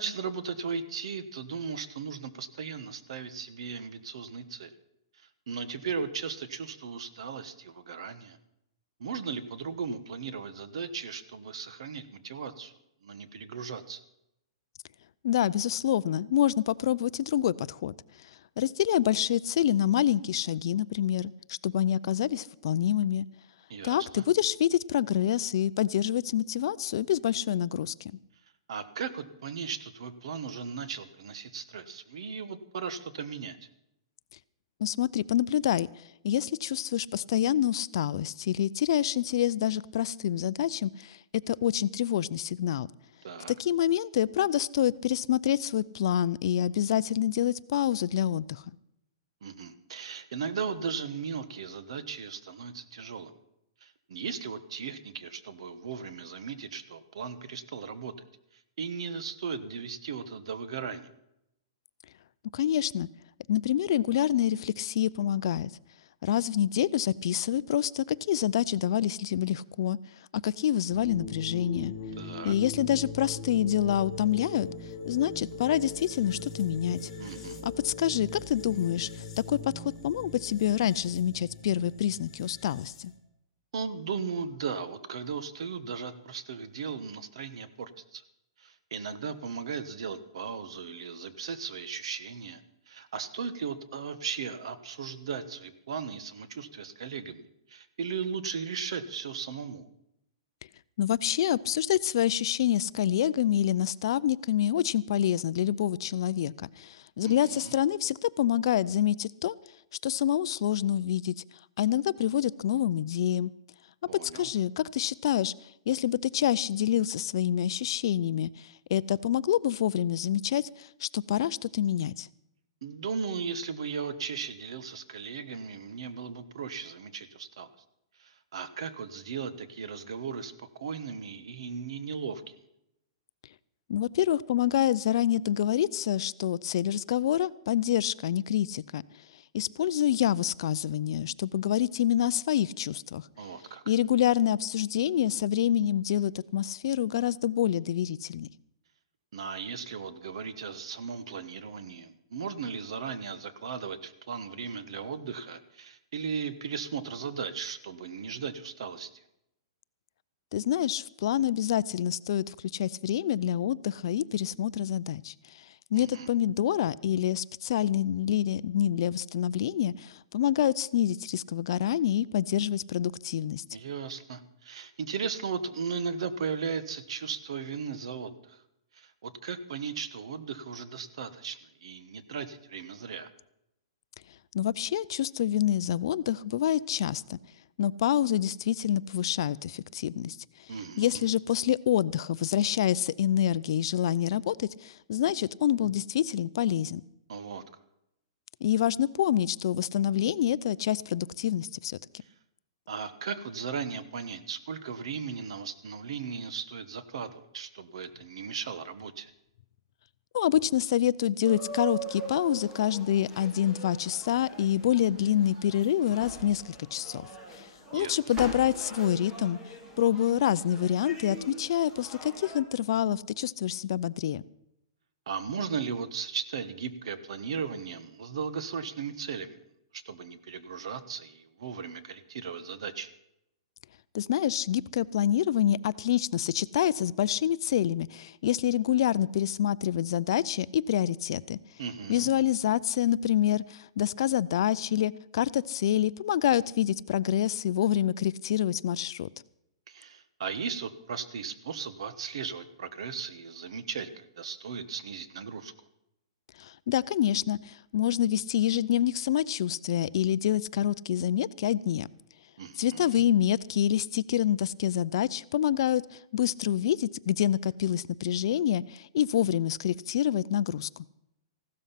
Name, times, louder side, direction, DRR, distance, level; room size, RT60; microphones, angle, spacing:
voice 1, 0.0-4.7 5.5-8.4 9.0-12.7 13.0-14.0 23.7-24.2 28.7-33.6 43.2-43.5 49.4-53.3 53.8-58.1 58.8-61.1 72.2-72.5 77.2-77.6 83.7-88.2 88.6-99.9 107.2-107.7 114.1-114.5 122.8-127.7 128.2-132.6 143.4-143.8 149.3-159.1 165.9-166.3 173.7-178.6 178.9-183.3 190.7-191.2 197.3-197.6 202.2-202.3 202.9-209.3 217.9-218.1 218.4-218.5 225.3-229.6 229.9-233.1 241.8-242.3 249.9-255.7 262.6-263.2, right 6 dB, 65° right, 14 dB, 1.3 m, -36 dB
voice 2, 15.2-17.9 18.6-23.3 23.8-28.1 34.8-35.9 36.2-41.2 41.5-42.9 43.5-48.6 62.5-63.1 63.5-65.7 66.2-70.0 70.4-71.9 72.4-74.7 75.1-77.1 77.6-79.1 79.5-83.1 101.0-109.5 110.0-111.3 111.8-113.5 114.3-115.5 115.9-122.3 133.9-139.0 139.5-143.3 143.9-148.5 160.5-165.3 165.9-173.6 184.5-187.4 187.8-190.4 191.0-197.0 198.6-202.0 210.3-217.2 217.5-217.7 217.9-219.6 220.0-224.4 234.1-241.6 242.1-249.3 256.6-262.1 262.8-266.0 266.3-270.9, left 11 dB, 50° left, 19 dB, 0.4 m, -27 dB
sound 1, 70.9-83.2, left 4 dB, 20° left, 3.3 m, -41 dB
sound 2, 211.4-222.6, right 2 dB, 10° right, 2.3 m, -42 dB
15.5 x 12.5 x 5.8 m, 0.81 s
hypercardioid pair, 170°, 3 cm